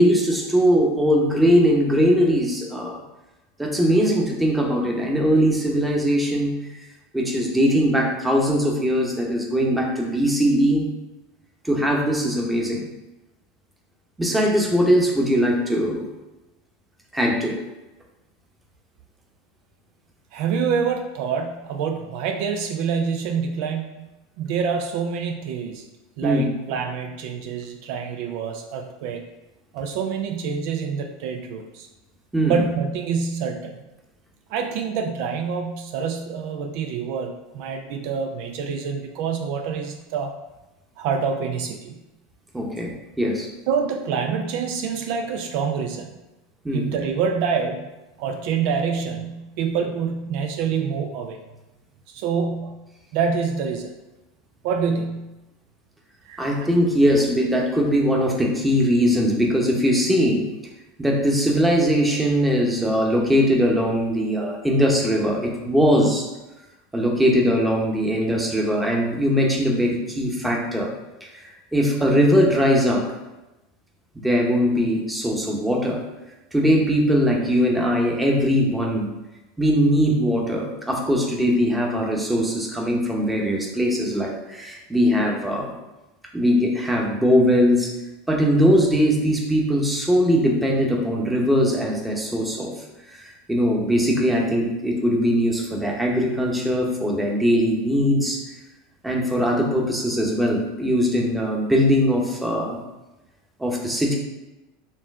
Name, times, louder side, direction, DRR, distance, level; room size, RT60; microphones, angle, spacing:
voice 1, 0.0-3.0 3.6-6.5 7.1-10.8 11.6-12.8 14.2-16.0 17.1-17.5 26.2-26.5 32.3-32.6 42.5-42.9 43.2-43.5 46.6-46.9 56.4-60.4 61.0-66.3 66.9-70.9 71.7-73.0 74.2-76.0 76.5-79.1 79.6-85.7 86.3-87.9 88.3-92.7 93.1-98.4 99.0-102.8 103.6-104.2, equal, 10° right, -1 dB, 0.9 m, -20 dB
voice 2, 20.3-24.0 24.4-25.8 26.2-29.3 29.7-31.9 32.4-33.8 34.5-40.3 41.0-42.0 43.7-46.2 46.7-47.8 48.2-51.4 52.1-52.8 53.1-53.9 54.6-55.3 56.3-56.5, right 6 dB, 65° right, 4 dB, 0.4 m, -26 dB
4.3 x 3.0 x 3.6 m, 1.0 s
supercardioid pair, 110°, 0 cm